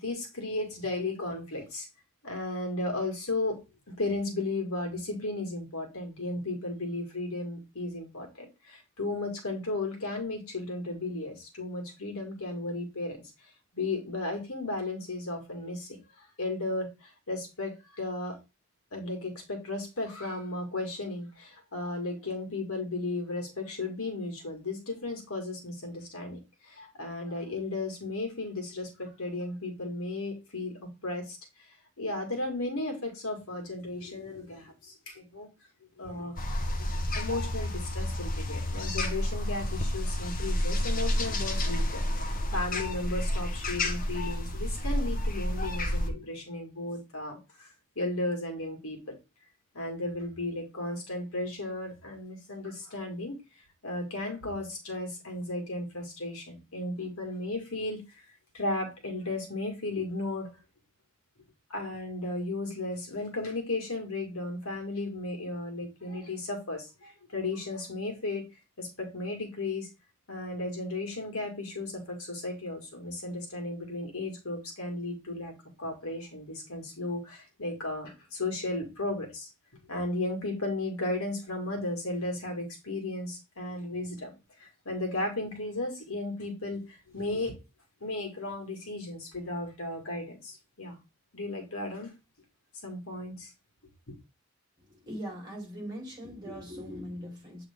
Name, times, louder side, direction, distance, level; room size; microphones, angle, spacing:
voice 1, 0.0-1.9 2.2-3.6 3.9-13.2 13.7-18.4 18.9-31.7 32.0-35.5 36.0-36.4 37.1-42.0 42.5-47.7 48.0-49.2 49.7-53.4 53.8-58.2 58.5-60.6 61.7-68.4 68.8-69.9 70.3-75.5 75.8-84.3 84.6-87.6 88.0-91.0 91.3-92.1 92.8-93.5 94.1-94.2, left 2 dB, 80° left, 2.0 m, -35 dB
sound 1, 36.4-46.1, left 1 dB, 40° left, 1.1 m, -30 dB
voice 2, 95.0-97.7, equal, 20° right, 3.2 m, -40 dB
7.6 x 3.6 x 3.6 m
head